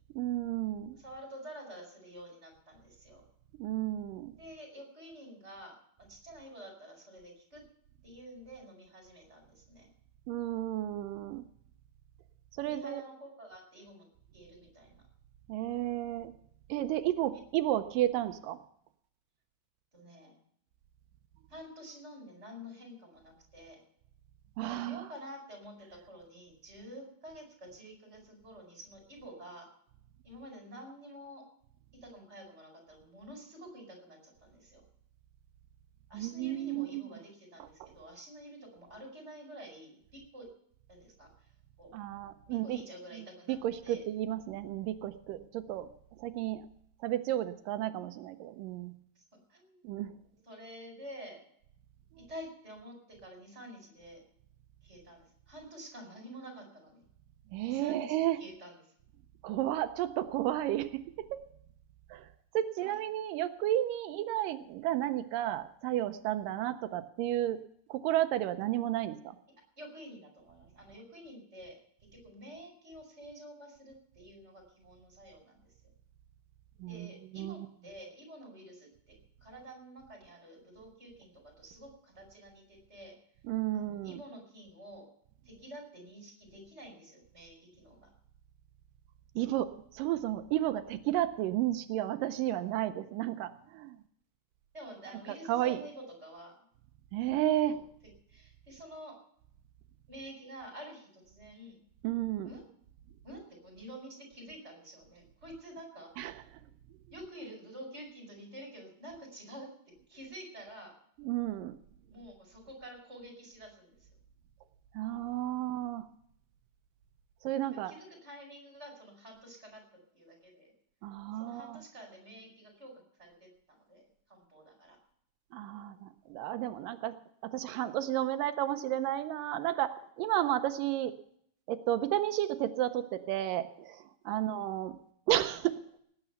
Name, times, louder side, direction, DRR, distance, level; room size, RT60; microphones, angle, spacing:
voice 1, 0.2-1.0 3.6-4.4 10.3-11.4 12.6-13.0 15.5-16.3 16.7-18.6 24.6-25.0 36.1-37.1 37.8-37.9 41.9-42.8 43.5-45.9 46.2-46.7 47.0-48.9 49.8-50.1 52.2-52.3 57.5-58.4 59.4-61.4 62.1-62.3 62.5-67.6 67.9-69.4 76.8-77.1 77.3-77.6 83.5-84.2 89.4-94.0 95.3-95.8 97.1-97.8 102.0-102.5 106.2-106.4 111.2-111.8 114.9-116.0 117.4-117.9 121.0-121.8 125.5-127.2 127.4-131.1 131.7-135.0 135.3-135.8, right 13 dB, 85° right, 9 dB, 2.4 m, -32 dB
voice 2, 1.0-3.2 4.4-7.6 8.0-9.9 12.6-14.1 14.3-15.0 17.3-17.4 19.9-20.3 21.5-23.8 24.6-29.7 30.2-31.4 32.0-34.8 36.1-40.5 40.9-41.3 41.8-41.9 42.5-44.1 45.3-45.4 49.1-50.0 50.4-51.4 52.2-54.2 54.8-57.0 57.6-58.9 62.8-62.9 69.8-75.9 76.9-83.1 83.7-85.1 85.4-88.1 94.7-96.5 97.6-97.8 98.3-99.2 100.1-101.8 102.4-102.6 103.2-106.1 107.1-109.7 110.1-111.0 112.1-114.0 117.6-120.7 121.3-125.0 134.3-134.5, equal, 20° right, 3 dB, 4.9 m, -49 dB
18.5 x 9.2 x 6.9 m, 0.67 s
omnidirectional pair, 3.8 m